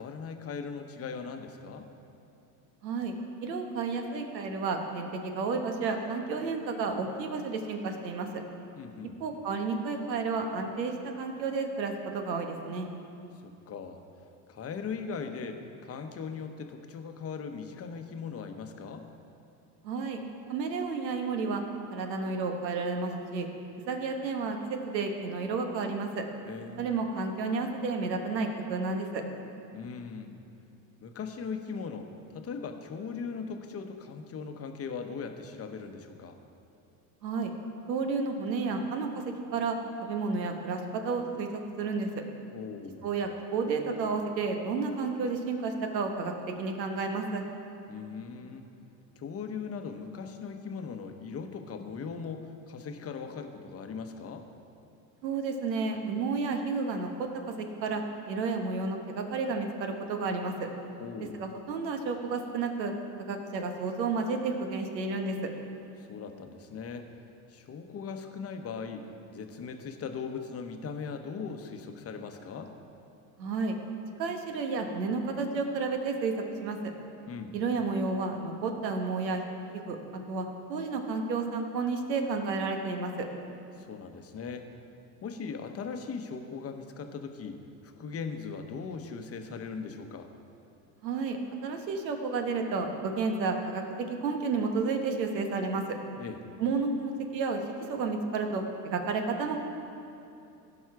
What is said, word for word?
変わらないカエルの違いは何ですか？はい。色を変えやすいカエルは天敵が多い場所や環境変化が大きい場所で進化しています。うんうん。一方、変わりにくいカエルは安定した環境で暮らすことが多いですね。そっか。カエル以外で環境によって特徴が変わる身近な生き物はいますか？はい。カメレオンやイモリは体の色を変えられますし、ウサギやテンは季節で毛の色が変わります。へどれもえ。環境に合わせて目立たない工夫なんです。うん。昔の生き物、例えば恐竜の特徴と環境の関係はどうやって調べるんでしょうか？はい。恐竜の骨や歯の化石から食べ物や暮らし方を推測するんです。おお。地層や気候データと合わせてどんな環境で進化したかを科学的に考えます。うーん。恐竜など昔の生き物の色とか模様も化石からわかることがありますか？そうですね。羽毛や皮膚が残った化石から色や模様の手がかりが見つかることがあります。おですが、ほお。とんどは証拠が少なく、科学者が想像を交えて復元しているんです。そうだったんですね。証拠が少ない場合、絶滅した動物の見た目はどう推測されますか？はい。近い種類や骨の形を比べて推測します。うん。色や模様は残った羽毛や皮膚、あとは当時の環境を参考にして考えられています。そうなんですね。もし新しい証拠が見つかったとき、復元図はどう修正されるんでしょうか？はい。新しい証拠が出ると、現在は科学的根拠に基づいて修正されます。ええ。羽毛の痕跡や色素が見つかると、描かれ方も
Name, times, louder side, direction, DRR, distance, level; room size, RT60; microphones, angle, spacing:
voice 1, 0.0-1.9 8.7-9.2 13.4-14.0 14.5-19.1 26.4-26.9 29.7-30.4 31.0-36.4 42.5-43.1 47.9-48.7 49.2-54.5 61.0-61.3 66.0-67.1 67.5-69.1 69.3-72.7 77.3-77.6 83.8-84.7 85.2-90.3 96.2-96.4, left 5 dB, 30° left, 6 dB, 1.0 m, -39 dB
voice 2, 2.8-3.1 3.4-8.3 9.2-12.9 19.8-20.2 20.5-21.6 21.9-23.5 23.9-26.2 26.8-29.2 37.2-37.5 37.9-39.2 39.5-39.8 40.0-41.5 41.8-42.1 43.0-46.3 46.6-47.4 55.2-57.3 57.8-58.0 58.3-60.7 61.4-62.9 63.3-65.4 73.4-73.7 74.2-76.3 76.6-76.8 77.5-79.4 79.9-80.0 80.3-83.3 91.0-96.0 96.6-97.6 97.9-99.6, right 4 dB, 90° right, 4 dB, 1.3 m, -31 dB
16.0 x 5.5 x 4.7 m, 2.8 s
hypercardioid pair, 90°, 49 cm